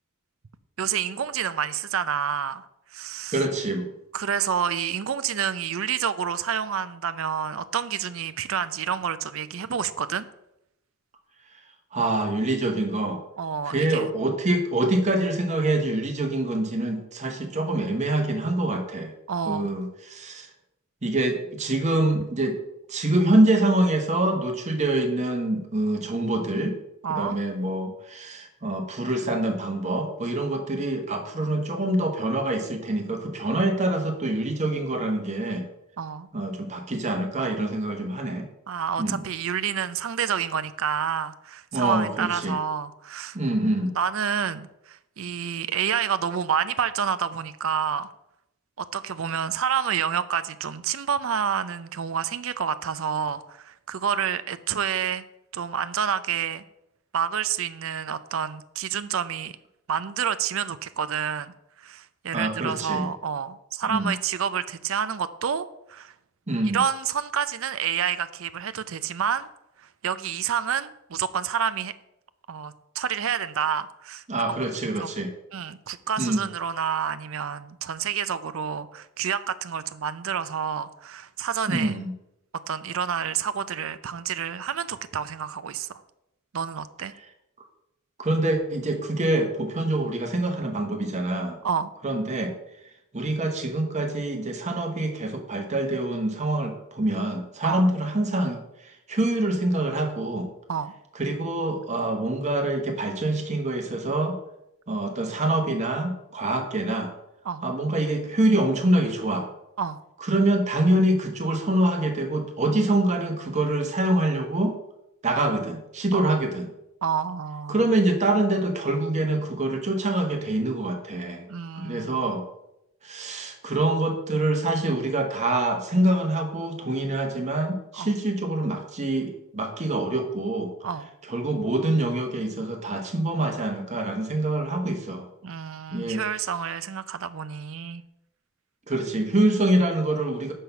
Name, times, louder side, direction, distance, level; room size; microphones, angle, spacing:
voice 1, 0.8-2.7 2.9-3.4 4.1-10.3 13.4-14.1 19.3-19.7 27.0-27.4 36.0-36.3 38.7-43.4 43.9-48.1 48.8-55.2 55.5-56.6 57.1-59.5 59.9-61.5 61.8-66.1 66.7-69.5 69.8-71.9 72.5-74.2 75.0-75.1 75.5-82.0 82.7-86.0 86.5-87.1 91.6-91.9 97.6-97.9 100.7-100.9 107.4-107.6 109.8-110.0 116.1-116.4 117.0-117.8 121.5-122.4 128.0-128.1 130.8-131.1 135.4-138.0, right 8 dB, 60° right, 0.5 m, -28 dB
voice 2, 3.3-3.9 11.9-13.2 13.6-19.1 19.5-20.5 21.0-22.6 22.9-26.8 27.1-35.7 36.3-38.5 39.0-39.2 41.7-42.6 43.3-43.9 62.3-63.1 63.9-64.1 66.5-66.8 74.3-75.3 76.2-76.4 81.7-82.1 88.2-91.6 92.0-92.5 93.1-100.5 101.1-104.4 104.9-107.1 107.6-109.5 110.2-114.8 115.2-116.7 117.7-121.5 121.8-122.4 123.0-130.7 131.2-135.3 135.9-136.2 138.9-140.5, right 1 dB, 30° right, 1.0 m, -25 dB
6.5 x 5.6 x 6.8 m
head